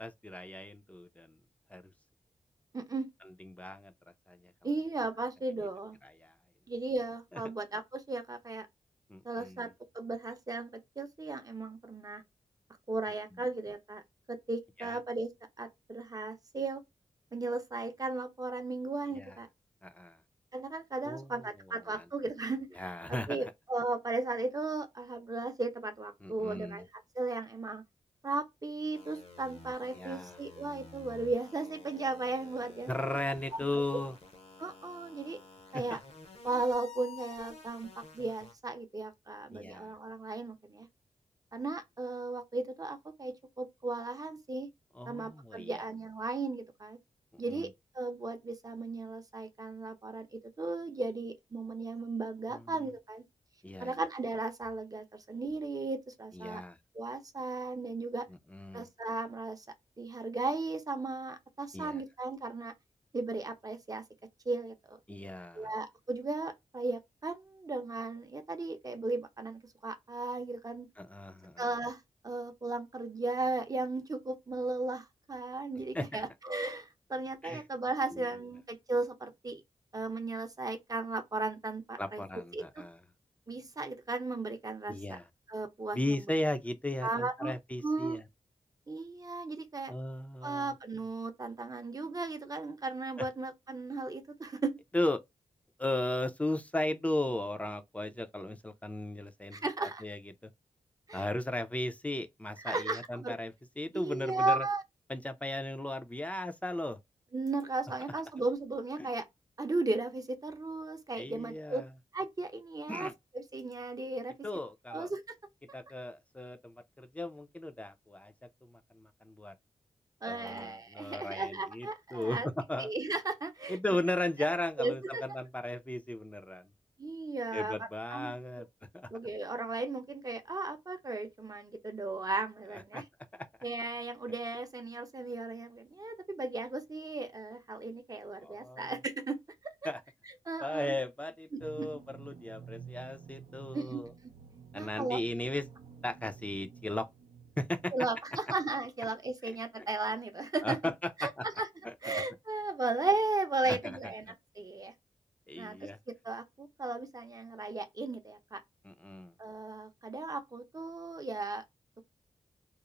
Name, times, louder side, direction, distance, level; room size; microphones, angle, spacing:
voice 1, 0.0-1.3 1.7-1.8 3.5-3.9 4.3-4.4 6.2-6.3 9.1-9.6 14.8-15.0 19.1-19.3 19.8-20.2 21.0-21.3 22.8-23.3 26.2-26.8 29.9-30.3 32.9-34.1 35.9-36.0 39.5-39.9 45.0-45.8 47.5-47.7 52.5-52.6 53.6-53.9 56.4-56.8 58.5-58.8 61.7-62.0 65.1-65.7 71.0-71.6 75.9-76.0 77.4-77.6 78.1-78.2 82.0-83.0 84.9-85.2 85.9-88.2 89.9-90.7 94.9-95.2 95.8-99.6 100.0-100.5 101.1-104.7 105.1-107.0 109.0-109.1 111.2-111.9 112.9-113.1 114.4-115.1 115.7-118.3 118.7-119.5 120.2-122.4 122.7-122.9 123.7-126.6 127.5-128.7 128.9-129.1 132.9-133.0 138.4-138.9 139.8-140.0 140.6-144.1 144.7-145.6 146.0-147.1 147.6-147.9 149.5-149.6 150.6-150.9 151.8-151.9 153.6-153.8 155.5-156.0 158.8-159.3, left 1 dB, 10° left, 0.5 m, -36 dB
voice 2, 2.7-3.1 4.6-6.0 6.7-8.7 9.2-12.2 12.9-14.0 14.3-15.3 15.6-16.8 17.3-19.5 20.5-27.8 28.2-32.9 33.5-34.0 34.6-35.4 35.7-36.0 36.4-40.9 41.5-44.7 45.1-47.0 47.4-53.2 53.8-56.6 56.9-58.3 58.7-59.6 60.0-62.7 63.1-64.0 64.5-65.0 65.5-70.9 71.6-79.6 79.9-82.2 82.5-82.8 83.5-85.2 85.5-86.3 87.0-87.5 87.8-88.2 88.9-89.9 90.4-94.8 99.5-100.0 101.1-101.2 102.6-103.3 103.9-104.8 107.3-109.3 109.6-111.8 112.1-114.3 114.9-115.4 120.2-122.5 122.8-123.8 124.8-125.2 127.0-128.3 129.1-133.1 133.6-139.4 139.6-139.9 140.4-141.0 141.5-141.9 143.7-144.3 144.7-145.2 147.9-150.8 151.2-151.7 152.0-154.9 155.6-155.9 156.2-158.6 159.4-161.6, right 3 dB, 30° right, 0.6 m, -36 dB
sound 1, 28.9-38.5, left 4 dB, 55° left, 0.8 m, -52 dB
sound 2, 141.6-148.2, right 7 dB, 70° right, 0.4 m, -51 dB
2.9 x 2.0 x 2.4 m
wide cardioid pair, 85°, 13 cm